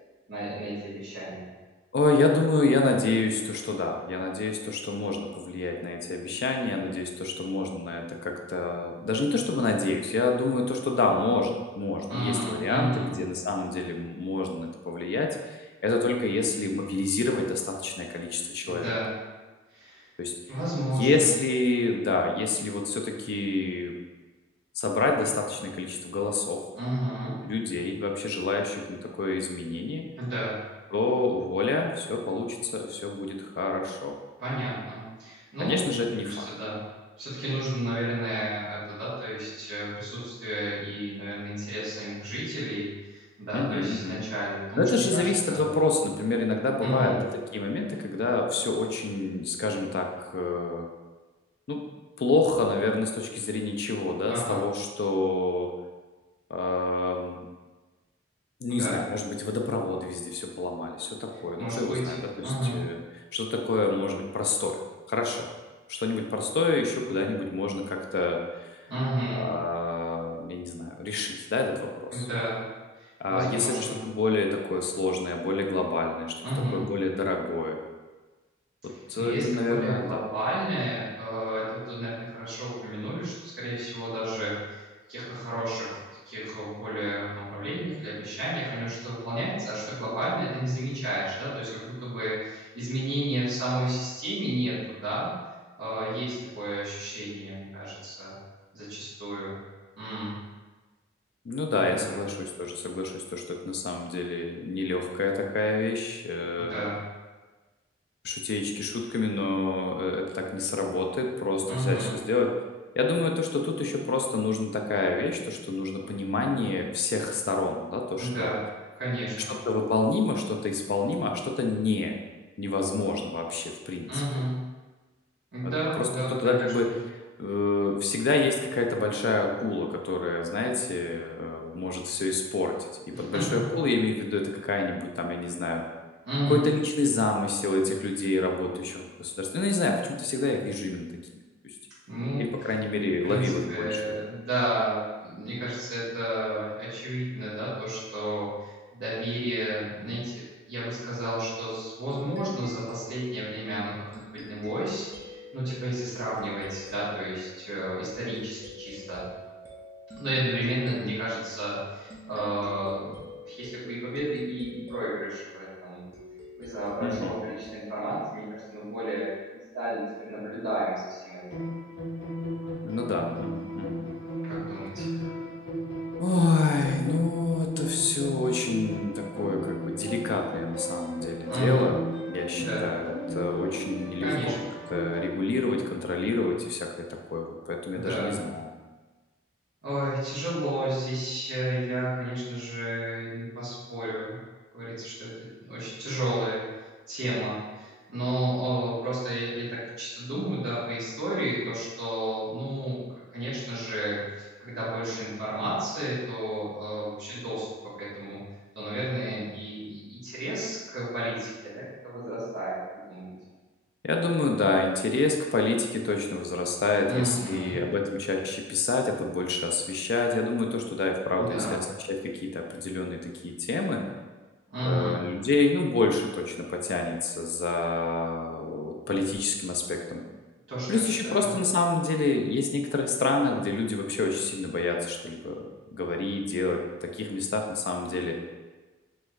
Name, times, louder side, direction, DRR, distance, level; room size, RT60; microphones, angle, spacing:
voice 1, 0.3-1.5 12.1-13.1 18.6-19.1 19.7-20.0 20.5-21.2 26.7-27.3 30.1-30.5 34.4-36.8 37.2-44.8 45.1-45.6 46.8-47.2 54.3-54.6 58.7-58.9 61.6-62.2 62.4-62.8 68.9-69.4 72.1-72.6 73.0-73.9 76.4-76.8 79.2-86.0 86.2-95.3 95.8-98.3 98.7-99.6 100.0-100.3 101.7-102.2 106.6-107.0 111.7-112.1 118.2-118.6 118.9-119.5 124.1-124.5 125.5-126.7 133.1-133.4 136.2-136.6 142.1-142.5 143.0-143.4 143.7-154.0 154.3-159.2 160.2-163.1 163.5-166.0 166.6-168.4 168.7-171.7 174.4-175.0 181.5-181.9 182.6-182.8 184.2-184.5 187.9-188.3 189.8-194.4 194.7-195.3 195.6-196.6 197.1-203.0 203.3-207.7 208.0-208.4 208.7-213.3 217.1-217.8 221.4-221.8 224.7-225.2 230.7-231.5, right 1 dB, 75° right, -11 dB, 1.1 m, -32 dB
voice 2, 1.9-18.9 20.2-20.3 21.0-23.9 24.8-26.6 27.4-30.0 30.9-34.1 35.6-36.5 43.5-44.2 44.8-50.9 51.7-51.8 52.2-55.7 56.5-57.4 58.6-63.0 63.3-64.8 65.1-65.5 65.9-68.7 69.3-72.3 73.2-76.3 76.7-77.8 79.1-80.2 101.5-106.7 108.2-112.5 113.0-118.5 119.5-122.2 122.6-124.4 125.6-126.1 126.4-135.8 136.5-141.1 142.4-144.2 167.0-167.3 172.8-174.0 175.0-175.1 176.2-182.0 182.3-184.3 184.9-186.9 187.2-188.7 214.0-221.8 222.1-224.0 224.9-230.2 230.9-238.4, left 3 dB, 60° left, 3 dB, 0.4 m, -28 dB
sound 1, 152.1-169.3, left 1 dB, 15° right, 0.4 m, -46 dB
sound 2, 171.5-185.3, equal, 85° left, 1.0 m, -35 dB
3.2 x 3.1 x 2.3 m, 1.2 s
head